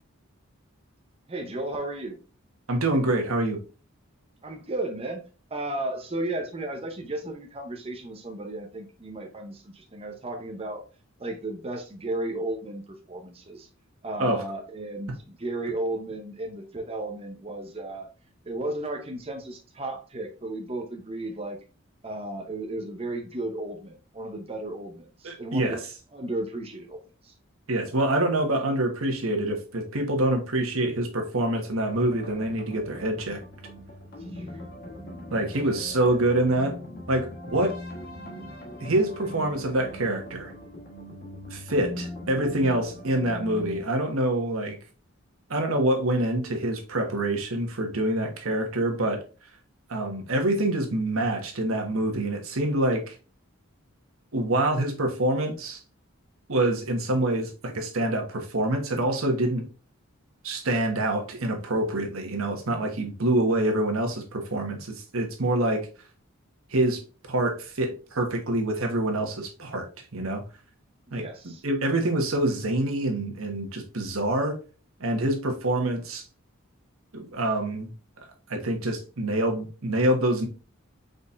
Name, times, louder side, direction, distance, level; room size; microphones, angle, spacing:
voice 1, 1.3-2.2 4.4-5.2 5.5-10.8 11.2-13.7 14.0-18.1 18.4-21.6 22.0-25.8 26.1-27.3 34.3-34.6 36.0-36.3 71.1-71.6, right 1 dB, 30° right, 0.7 m, -34 dB
voice 2, 2.7-3.6 14.2-14.4 25.2-25.8 27.7-33.4 35.3-36.7 37.1-37.8 38.8-40.5 41.5-44.8 45.5-49.2 49.9-53.2 54.3-55.8 56.5-59.7 60.4-65.9 66.7-67.0 67.3-69.9 70.1-70.4 71.1-71.3 71.6-74.6 75.0-76.2 77.1-77.9 78.5-80.5, right 1 dB, 85° right, 1.3 m, -26 dB
Sound from Andromeda, 31.9-43.8, left 1 dB, 45° left, 1.1 m, -40 dB
5.2 x 4.2 x 2.4 m
head